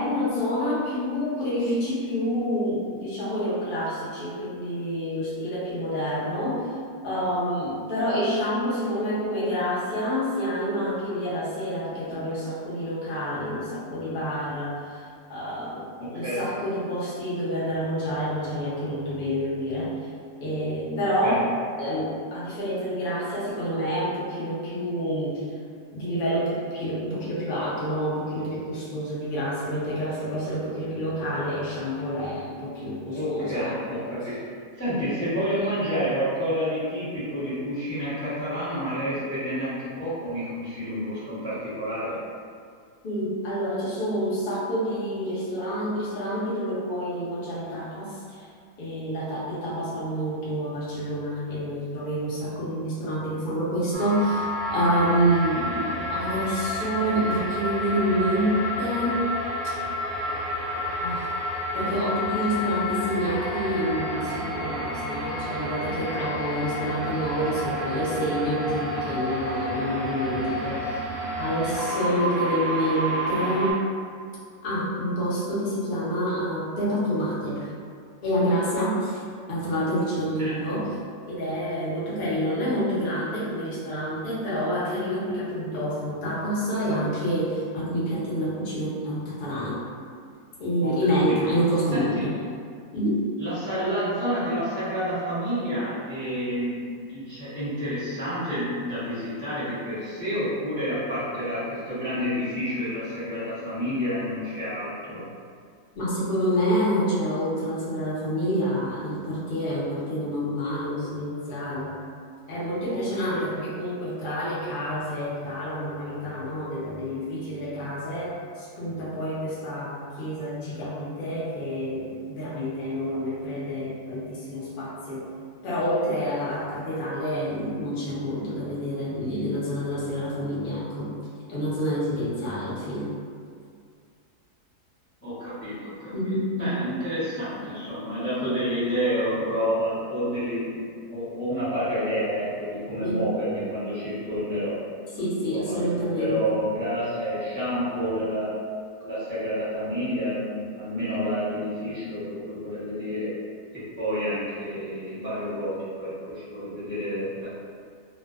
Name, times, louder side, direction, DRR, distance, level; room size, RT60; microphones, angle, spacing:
voice 1, 0.0-6.7 7.0-15.0 15.3-19.9 20.4-21.5 21.8-25.4 25.9-34.0 39.2-39.3 43.0-48.4 48.8-59.3 61.0-61.3 61.7-71.0 71.4-73.8 74.6-77.7 78.2-79.2 79.5-80.9 81.3-89.8 90.6-92.3 92.9-93.2 105.9-111.9 112.5-125.3 125.6-131.1 131.5-133.1 136.1-136.8 143.0-143.2 145.2-146.4, equal, 55° left, -8 dB, 0.6 m, -28 dB
voice 2, 16.0-16.4 21.2-21.4 33.2-42.2 80.4-80.6 90.8-91.0 91.3-91.4 91.9-92.3 93.4-96.8 97.1-105.3 112.9-113.0 113.3-113.4 135.2-140.7 141.1-144.8 145.5-148.5 149.0-153.3 153.7-157.6, equal, 15° left, -13 dB, 0.4 m, -29 dB
sound 1, 53.9-73.7, equal, 65° right, 0.8 m, -30 dB
2.5 x 2.1 x 2.3 m, 2.2 s
omnidirectional pair, 1.7 m